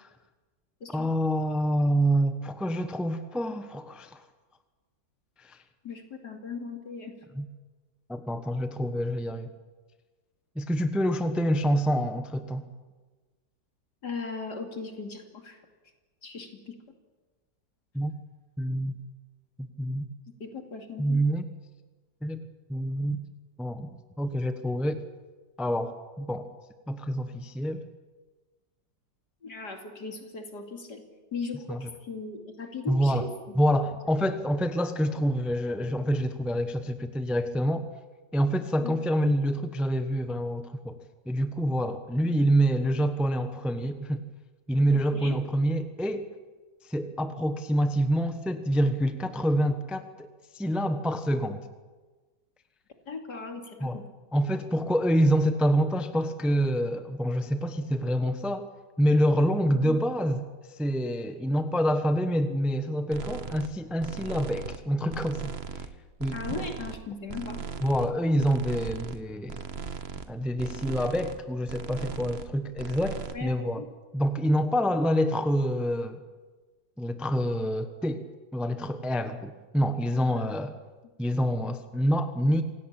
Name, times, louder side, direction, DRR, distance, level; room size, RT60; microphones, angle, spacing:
voice 1, 0.9-4.2 5.4-5.6 7.3-7.5 8.1-9.5 10.5-12.7 17.9-18.1 18.6-19.0 19.6-20.1 21.0-21.4 22.2-22.4 22.7-23.2 23.6-23.9 24.2-25.0 25.6-26.5 26.9-27.8 31.7-31.8 32.9-33.3 33.5-37.8 38.3-41.0 41.2-44.2 44.7-46.3 46.9-50.3 50.5-51.6 53.8-54.0 54.3-58.6 59.0-60.4 60.7-65.5 66.2-66.4 67.8-69.6 70.3-73.8 74.1-76.2 77.0-78.2 78.5-80.7 81.2-82.6, equal, ahead, 9 dB, 0.9 m, -27 dB
voice 2, 5.8-7.1 14.0-15.6 16.2-16.8 20.4-21.2 29.4-31.0 31.3-33.6 38.8-39.0 44.9-45.4 53.1-54.0 59.8-60.0 66.3-67.6 73.3-73.9 80.1-80.5, left 4 dB, 60° left, 4 dB, 3.2 m, -38 dB
sound 1, 63.1-63.7 64.0-64.8 65.1-65.9 66.2-67.0 67.3-68.1 68.4-69.2 69.5-70.3 70.6-71.4 71.7-72.5 72.8-73.3, right 5 dB, 40° right, 1.2 m, -38 dB
26.5 x 17.5 x 8.8 m, 1.3 s
omnidirectional pair, 2.0 m